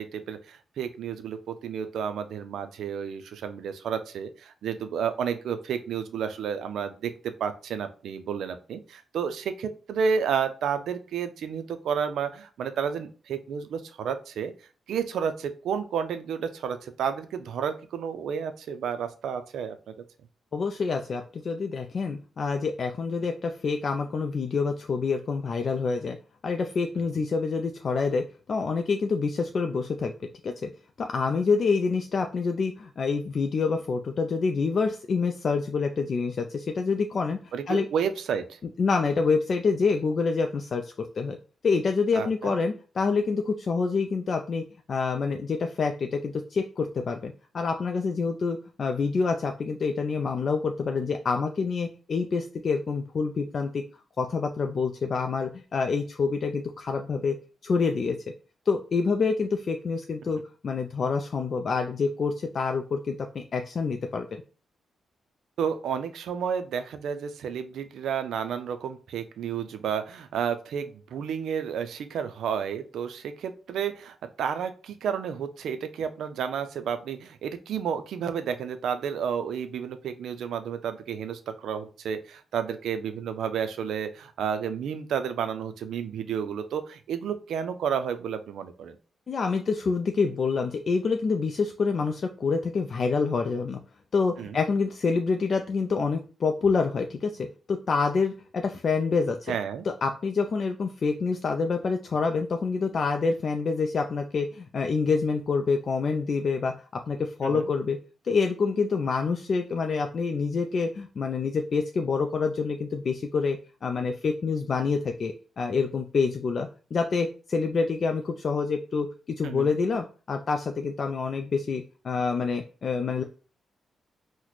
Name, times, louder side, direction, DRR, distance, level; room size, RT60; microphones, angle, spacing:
voice 1, 0.0-14.5 14.9-19.9 27.0-27.3 37.5-38.6 42.2-42.6 65.6-89.0 94.4-94.6 99.5-99.9 107.4-107.7 119.4-119.7, right 7 dB, 85° right, 9 dB, 0.4 m, -31 dB
voice 2, 20.5-26.2 26.4-30.1 30.4-30.7 31.0-37.9 38.8-41.4 41.6-53.8 54.2-57.4 57.6-58.2 58.7-64.4 89.3-93.8 94.1-99.6 99.8-108.0 108.2-119.1 119.4-123.2, left 4 dB, 50° left, 4 dB, 0.3 m, -27 dB
3.9 x 2.1 x 3.0 m, 0.37 s
cardioid pair, 105°, 0 cm